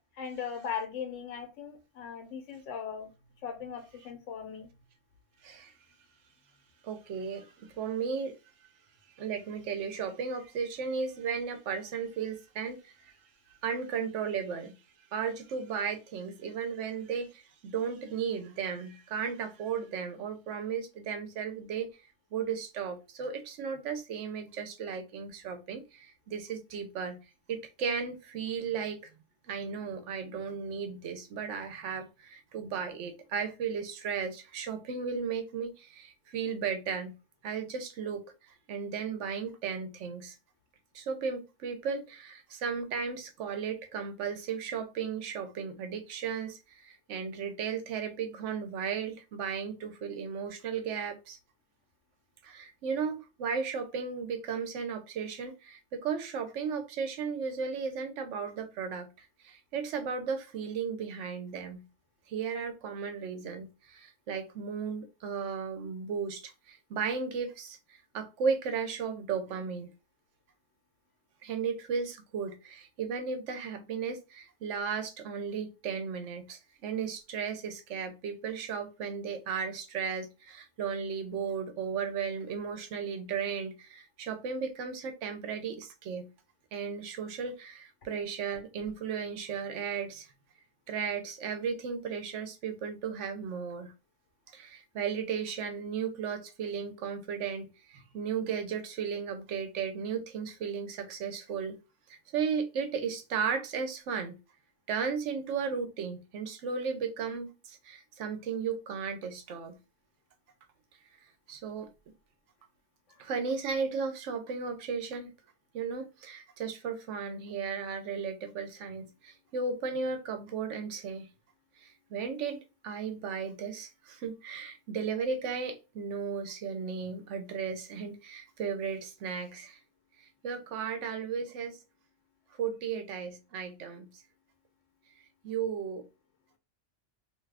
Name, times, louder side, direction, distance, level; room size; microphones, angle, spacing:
voice 1, 0.2-3.1 3.4-4.7, left 7 dB, 80° left, 1.0 m, -38 dB
voice 2, 5.4-5.7 6.8-8.4 9.2-13.2 13.5-14.7 15.1-21.9 22.3-27.2 27.5-29.1 29.5-37.1 37.4-40.3 40.9-51.4 52.4-61.8 62.3-69.9 71.4-86.3 86.7-90.3 90.9-93.9 94.5-101.8 102.1-104.4 104.9-109.8 111.5-111.9 113.2-115.3 115.7-121.3 121.8-129.8 130.2-131.8 132.6-134.1 135.4-136.1, right 6 dB, 80° right, 1.0 m, -35 dB
2.6 x 2.3 x 3.3 m
omnidirectional pair, 1.2 m